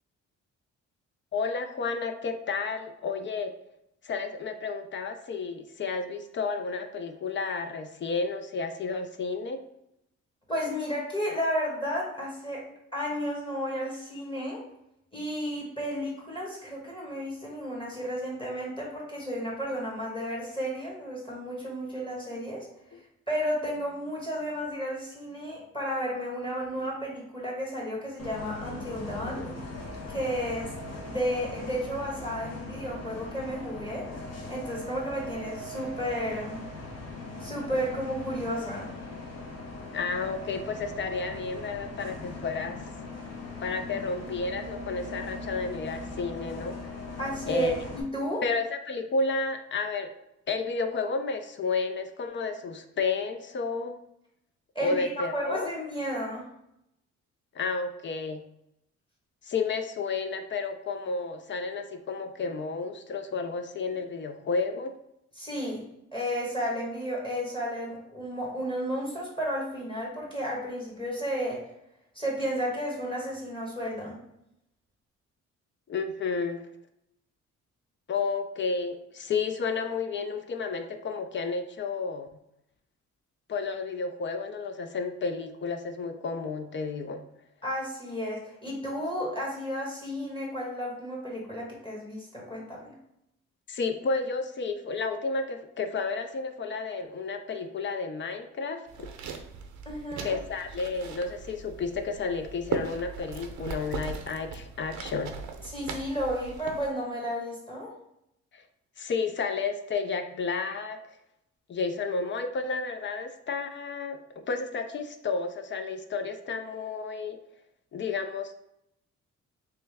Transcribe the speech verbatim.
Hola Juana, ¿qué tal? Oye, sabes, me preguntaba si, si has visto alguna película recién o si has ido al cine. Pues mira que la verdad hace años no voy al cine y películas creo que no me he visto ninguna así recientemente porque soy una persona más de ver series, me gustan mucho mucho las series, pero tengo muchas ganas de ir al cine para verme una nueva película que salió que se llama Until Dawn, que es de, de hecho basada en un videojuego que me jugué, entonces como que me tiene súper, súper como curiosa. Ah, ok, pues estaría bien, ¿verdad? Para que fueras, para que rompieras, ¿no? Con esa racha de ir al cine, ¿no? Así es. Eh, ¿Y tú? pero esa película, a ver, el videojuego me suena, es como de suspenso o El de videojuego es terror. de miedo. Ah, ok. Sí me suena, pero como salen así como que monstruos o algo así en el videojuego. Sí, eh, salen, video- eh, salen un mo- unos monstruos, pero al final, porque al principio se, se piensa que es un asesino a sueldo. Ujú. Ok, sí, suena muy bien. Últimamente como que han hecho, pues los videojuegos no los hacen películas, es muy común, te digo. Así es. ¿Y tú has ido a cine? ¿Cuál es la última película que te has visto? Cuéntame. Sí, pues yo sí, fu- la última que, que fue a ver al cine fue la de una película de Minecraft que Ujú. sale, no sé si supiste que salió, que hicieron una película, un live ac- action. Sí, sí, lo vi, pero pues no me la he visto. Sí, sale este Jack Black, Jason Momoa, y pues la verdad está, pues está chistosa, o sea, la historia está muy, digamos,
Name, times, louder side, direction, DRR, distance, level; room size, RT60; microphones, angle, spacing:
voice 1, 1.3-3.5 4.0-9.6 39.9-42.8 43.6-46.8 47.5-47.7 48.4-50.1 50.5-54.0 54.8-55.7 57.5-58.4 59.4-64.9 75.9-76.6 78.1-82.3 83.5-87.2 93.7-99.1 100.2-105.4 108.5-108.6 109.0-111.0 111.7-117.4 117.9-118.5, left 4 dB, 40° left, 7 dB, 0.5 m, -31 dB
voice 2, 10.5-12.6 12.9-14.6 15.1-22.7 23.3-29.5 30.1-30.8 31.1-34.1 34.5-36.6 37.4-38.9 47.2-48.4 54.7-56.4 65.4-65.8 66.1-71.7 72.1-74.2 87.6-92.9 99.8-100.4 105.6-107.9, equal, 15° left, -3 dB, 1.3 m, -32 dB
Bus, 28.2-48.0, left 2 dB, 55° left, 1.0 m, -40 dB
sound 1, 98.9-106.9, right 5 dB, 70° right, 0.6 m, -39 dB
3.2 x 3.1 x 3.4 m, 0.81 s
cardioid pair, 90°, 30 cm